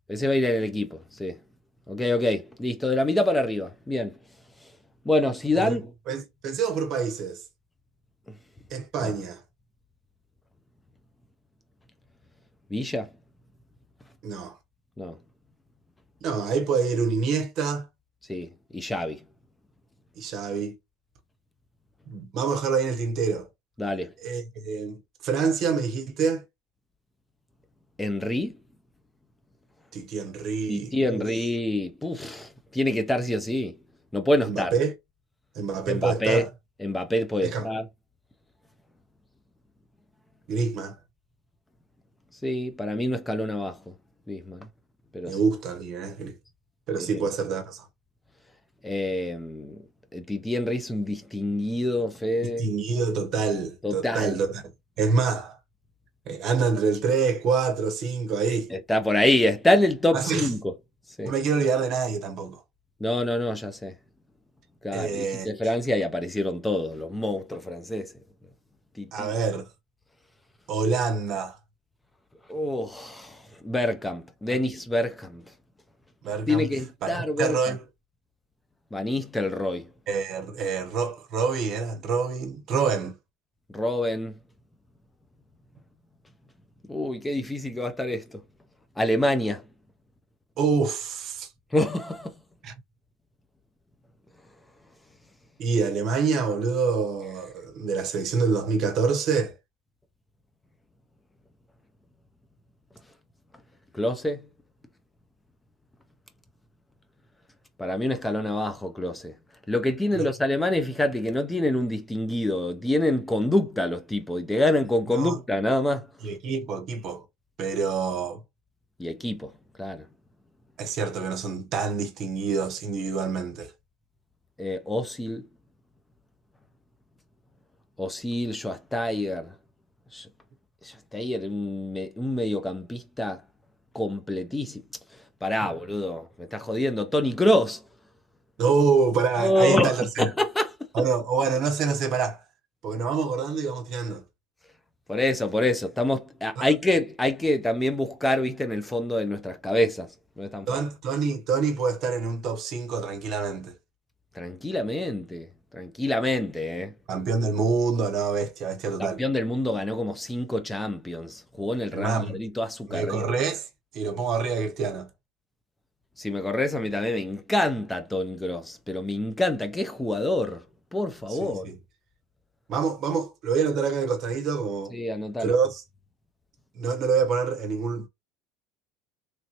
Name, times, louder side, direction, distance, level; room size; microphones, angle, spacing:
voice 1, 0.1-1.4 1.9-4.1 5.0-5.9 9.0-9.1 12.7-13.1 15.0-15.2 18.3-19.2 23.8-24.1 28.0-28.6 30.7-33.8 34.1-34.7 35.9-36.4 36.8-37.9 42.4-43.8 44.3-44.7 45.1-45.4 47.0-47.2 48.8-49.8 50.1-52.7 53.8-54.4 58.7-60.7 61.2-61.3 63.0-63.9 64.8-68.1 69.0-69.3 72.5-75.4 76.5-77.7 78.9-79.9 83.7-84.3 86.9-88.4 89.0-89.6 91.7-92.3 103.9-104.5 107.8-109.3 109.7-116.1 119.0-119.5 119.8-120.1 124.6-125.4 128.0-129.5 130.1-130.3 130.8-133.4 133.9-134.8 135.4-137.8 139.4-140.7 145.1-150.1 150.4-150.8 154.4-155.5 155.7-156.9 159.0-163.3 166.2-170.6 170.9-171.7 174.9-175.5, left 1 dB, 10° left, 0.6 m, -26 dB
voice 2, 6.1-7.4 8.7-9.4 14.2-14.6 16.2-17.9 20.2-20.8 22.1-23.5 24.2-26.4 29.9-31.3 34.4-34.9 35.5-36.5 37.4-37.7 40.5-40.9 45.2-46.3 46.9-47.9 52.6-54.7 55.0-55.6 56.3-58.7 60.1-60.5 61.2-62.6 64.9-65.5 69.1-69.7 70.7-71.6 76.2-76.7 77.0-77.8 80.1-83.2 90.6-91.5 92.6-92.7 95.6-99.5 110.1-110.3 115.1-115.4 116.2-117.2 117.6-118.4 120.8-123.7 135.6-135.8 138.6-140.3 140.9-142.4 142.8-144.2 146.6-146.7 150.7-153.7 157.1-159.2 161.9-162.4 162.9-163.7 163.9-165.1 171.3-171.8 172.7-174.9 175.4-175.8 176.7-178.1, right 5 dB, 50° right, 0.9 m, -26 dB
3.2 x 2.6 x 2.8 m
supercardioid pair, 100°, 0 cm